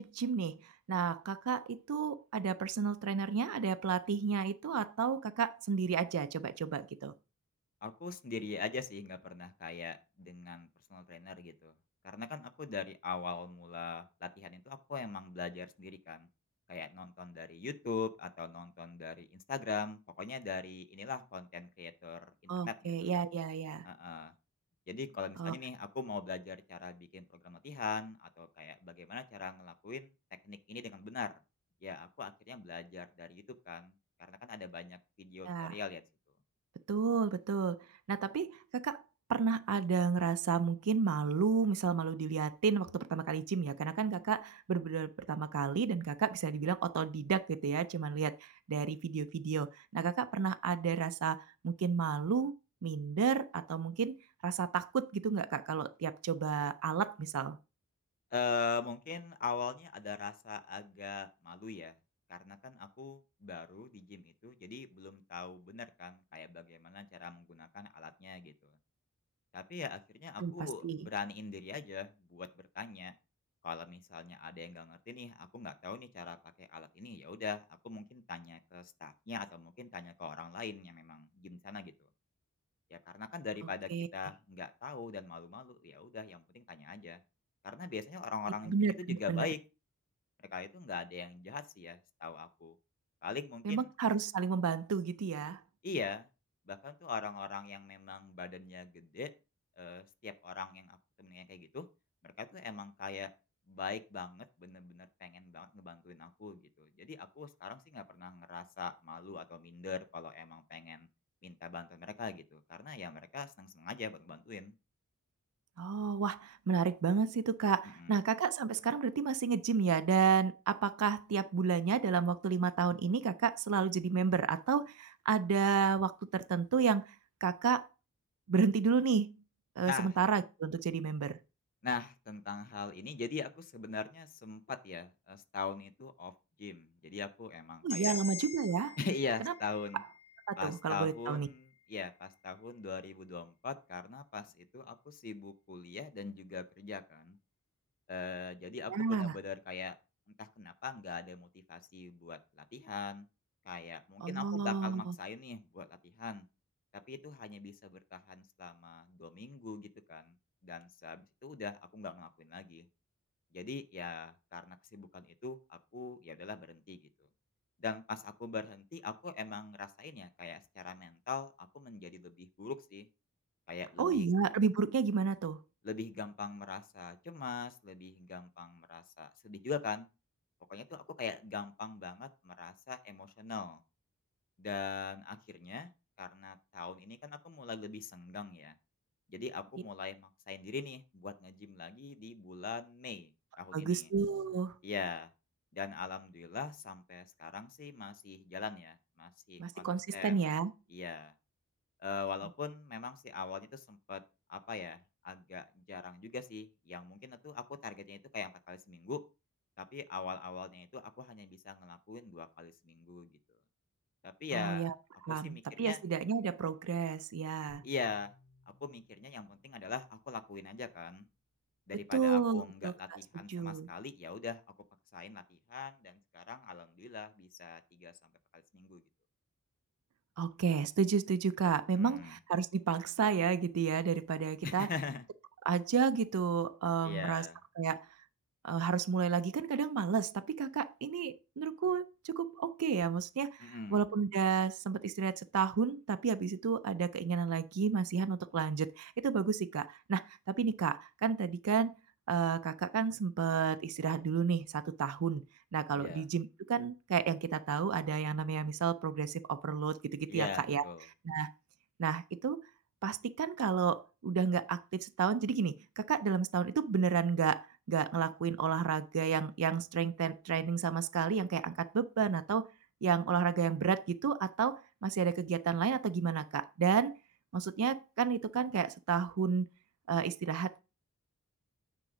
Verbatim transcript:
Gym nih. Nah, Kakak itu ada personal trainer-nya, ada pelatihnya itu atau Kakak sendiri aja coba-coba gitu? Aku sendiri aja sih, nggak pernah kayak dengan personal trainer gitu. Karena kan aku dari awal mula latihan itu aku emang belajar sendiri kan. Kayak nonton dari YouTube atau nonton dari Instagram, pokoknya dari inilah konten creator internet Oke, gitu. ya ya ya. Heeh. Jadi kalau misalnya Oh, nih aku mau belajar cara bikin program latihan atau kayak bagaimana cara ngelakuin teknik ini dengan benar, ya aku akhirnya belajar dari YouTube kan, karena kan ada banyak video ya, tutorial ya di situ. betul betul. Nah, tapi Kakak pernah ada ngerasa mungkin malu, misal malu diliatin waktu pertama kali gym ya? Karena kan Kakak bener-bener pertama kali dan Kakak bisa dibilang otodidak gitu ya, cuman lihat dari video-video. Nah, Kakak pernah ada rasa mungkin malu, minder, atau mungkin rasa takut gitu nggak Kak, kalau tiap coba alat misal? Eee, mungkin awalnya ada rasa agak malu ya, karena kan aku baru di gym itu, jadi belum tahu bener kan kayak bagaimana cara menggunakan alatnya gitu. Tapi ya akhirnya Mmm, aku pasti. beraniin diri aja buat bertanya. Kalau misalnya ada yang nggak ngerti nih, aku nggak tahu nih cara pakai alat ini, ya udah aku mungkin tanya ke staff-nya atau mungkin tanya ke orang lain yang memang gym di sana gitu. Ya karena kan daripada Oke, kita nggak tahu dan malu-malu, ya udah yang penting tanya aja. Karena biasanya itu orang-orang gym bener itu bener juga bener. baik, mereka itu nggak ada yang jahat sih ya setahu aku. Paling Memang mungkin harus saling membantu gitu ya? iya, bahkan tuh orang-orang yang memang badannya gede, eee, setiap orang yang aku temuin yang kayak gitu, mereka tuh emang kayak baik banget, bener-bener pengen banget ngebantuin aku gitu. Jadi aku sekarang sih nggak pernah ngerasa malu atau minder kalau emang pengen minta bantuan mereka gitu, karena ya mereka seneng-seneng aja buat ngebantuin. Oh, wah menarik banget sih itu, Kak. Nah, Mhm. Kakak sampai sekarang berarti masih nge-gym ya? Dan apakah tiap bulannya dalam waktu lima tahun ini Kakak selalu jadi member? Atau ada waktu tertentu yang Kakak berhenti dulu nih, eee, Nah sementara gitu untuk jadi member? Nah, tentang hal ini jadi aku sebenarnya sempat ya, eee, setahun itu off gym. Jadi aku emang Oh iya, kayak lama juga ya? iya Kenapa tuh, setahun. Kak? Kenapa tuh Pas kalau boleh tahu tahun nih? iya, pas tahun dua ribu dua puluh empat karena pas itu aku sibuk kuliah dan juga kerja kan. Eee, jadi aku Ya, bener-bener kayak entah kenapa nggak ada motivasi buat latihan, kayak mungkin aku bakal oh, maksain nih buat latihan, tapi itu hanya bisa bertahan selama dua minggu gitu kan, dan sehabis itu udah aku nggak ngelakuin lagi. Jadi ya karena kesibukan itu aku ya udahlah berhenti gitu. Dan pas aku berhenti aku emang ngerasain ya kayak secara mental aku menjadi lebih buruk sih, kayak oh lebih iya, lebih buruknya gimana tuh? lebih gampang merasa cemas, lebih gampang merasa sedih juga kan. Pokoknya tuh aku kayak gampang banget merasa emosional. Dan akhirnya karena tahun ini kan aku mulai lebih senggang ya. Jadi aku Iya, mulai maksain diri nih buat nge-gym lagi di bulan Mei tahun bagus ini. tuh, Iya, dan alhamdulillah sampai sekarang sih masih jalan ya, masih masih konsisten konsisten. ya? Iya. Eee, walaupun memang sih awalnya itu sempet, apa ya, agak jarang juga sih, yang mungkin itu aku targetnya itu kayak empat kali seminggu, tapi awal-awalnya itu aku hanya bisa ngelakuin dua kali seminggu gitu. Tapi Oh ya, ya, aku paham. sih Tapi ya mikirnya setidaknya ada progres, ya. iya, aku mikirnya yang penting adalah aku lakuin aja kan, daripada Betul aku betul nggak Kak, latihan setuju. sama sekali, ya udah aku paksain latihan dan sekarang alhamdulillah bisa tiga sampai empat kali seminggu gitu. Oke, setuju setuju Kak. Memang Mhm, harus dipaksa ya gitu ya, daripada kita tetap aja gitu, eee, ngerasa iya. kayak, eee, harus mulai lagi kan kadang males. Tapi Kakak ini menurutku cukup oke ya, maksudnya Mhm, walaupun udah sempet istirahat setahun, tapi habis itu ada keinginan lagi masihan untuk lanjut. Itu bagus sih Kak. Nah, tapi nih Kak, kan tadi kan, eee, Kakak kan sempet istirahat dulu nih satu tahun. Nah, kalau di iya. gym itu kan kayak yang kita tahu ada yang namanya misal progressive overload gitu-gitu ya, Iya, Kak, ya. betul. Nah nah itu pastikan kalau udah nggak aktif setahun jadi gini, Kakak dalam setahun itu beneran nggak nggak ngelakuin olahraga yang yang strength tra training sama sekali yang kayak angkat beban atau yang olahraga yang berat gitu atau masih ada kegiatan lain atau gimana, Kak? Dan maksudnya kan itu kan kayak setahun, eee, istirahat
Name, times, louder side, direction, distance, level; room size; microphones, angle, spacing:
voice 1, 0.0-7.1 22.5-23.9 25.4-25.5 35.4-35.8 36.9-39.0 39.3-52.5 52.8-54.2 54.4-57.6 70.4-71.1 83.9-84.1 88.7-89.5 93.6-95.6 115.8-127.2 127.4-127.9 128.5-129.3 129.8-131.4 137.8-139.0 139.4-139.5 140.5-141.5 148.9-149.3 154.2-155.1 174.0-175.6 193.7-194.8 199.6-200.7 214.5-214.9 215.2-217.8 221.9-223.2 223.5-223.9 230.4-234.9 235.7-237.5 237.8-238.1 238.6-252.0 252.3-255.4 255.7-260.8 261.2-261.5 262.0-262.6 263.0-272.7 273.0-277.2 277.5-279.7 280.1-280.8, right 6 dB, 90° right, 0.4 m, -31 dB
voice 2, 7.8-11.7 12.0-16.3 16.7-23.1 23.8-24.3 24.9-30.1 30.4-31.3 31.8-33.9 34.3-36.0 58.3-61.9 62.3-68.5 69.5-72.5 72.7-73.1 73.6-81.9 82.9-87.2 87.6-89.6 90.5-92.7 93.2-93.8 95.8-96.3 96.7-99.3 99.8-101.9 102.2-103.3 103.7-111.1 111.4-114.7 118.0-118.2 129.9-130.1 131.8-136.3 136.6-138.2 139.0-140.0 140.6-147.4 148.1-150.0 150.4-153.3 153.7-156.4 157.1-160.3 160.6-162.9 163.5-167.1 167.8-173.1 173.7-174.3 175.8-180.1 180.7-183.8 184.6-185.9 186.2-188.7 189.3-193.3 193.6-194.1 194.8-195.3 195.7-199.8 200.1-200.5 200.9-201.3 202.0-204.2 204.5-205.0 205.2-209.2 209.8-213.3 214.2-214.9 215.3-216.0 217.8-218.3 218.8-221.3 221.9-224.6 225.1-228.1 228.5-229.0 231.9-232.4 234.6-235.2 237.0-237.6 243.6-244.0 255.9-256.3 260.3-261.1, left 5 dB, 40° left, 0.6 m, -42 dB
sound 1, 137.9-141.9, left 8 dB, 90° left, 1.0 m, -44 dB
sound 2, 217.7-221.0, left 2 dB, 55° left, 2.1 m, -64 dB
9.3 x 3.8 x 4.9 m
head